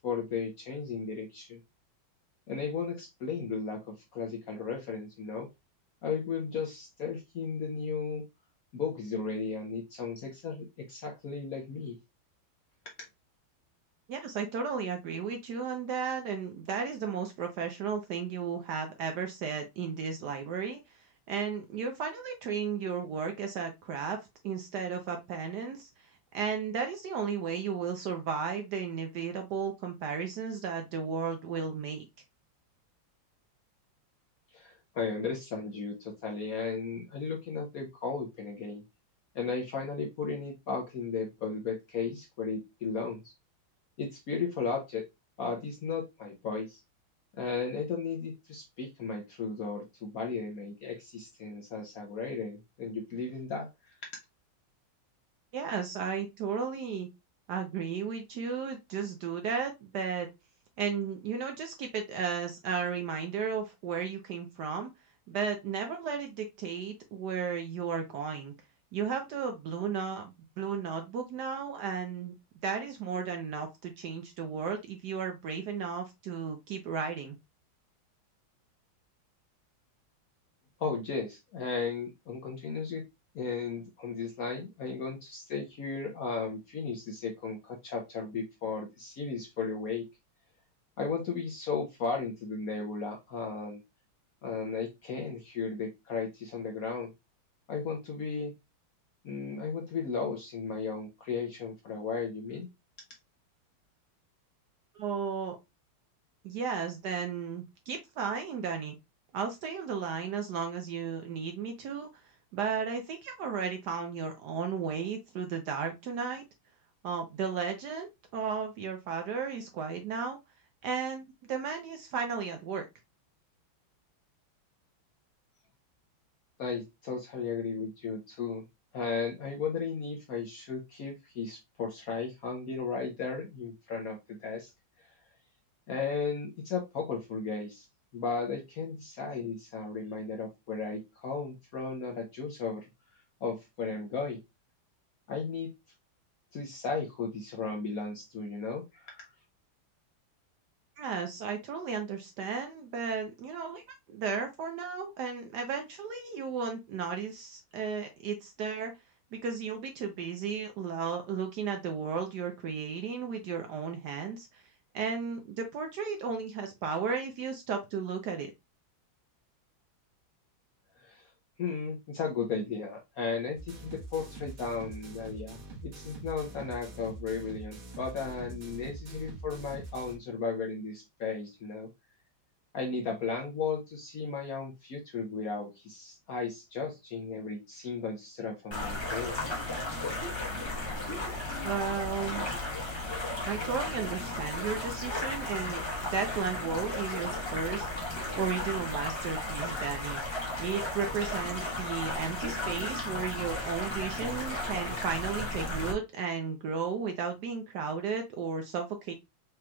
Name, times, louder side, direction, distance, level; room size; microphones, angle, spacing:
voice 1, 0.0-1.6 2.5-5.5 6.0-8.2 8.7-12.0 34.5-38.8 39.3-43.3 44.0-45.0 45.4-46.8 47.4-53.9 80.8-83.0 83.3-90.0 91.0-93.8 94.4-97.1 97.7-98.5 99.2-102.7 126.6-128.6 128.9-134.7 135.9-137.9 138.1-142.9 143.4-144.4 145.3-145.7 146.5-149.3 171.0-171.3 171.6-181.9 182.7-189.4, left 5 dB, 65° left, 0.9 m, -35 dB
voice 2, 14.1-26.1 26.3-32.1 55.5-57.1 57.5-60.3 60.8-64.9 65.3-68.5 68.9-72.3 72.6-77.3 105.0-105.6 106.4-109.0 109.3-112.1 112.5-116.4 117.0-120.4 120.8-122.9 151.0-153.8 154.1-158.9 159.3-164.6 164.9-168.5 191.6-192.5 193.5-197.9 198.3-209.1, right 6 dB, 70° right, 1.0 m, -34 dB
sound 1, 173.5-180.2, right 2 dB, 50° right, 1.5 m, -45 dB
sound 2, 188.7-205.9, left 2 dB, 25° left, 0.6 m, -35 dB
5.0 x 2.9 x 2.2 m
omnidirectional pair, 2.2 m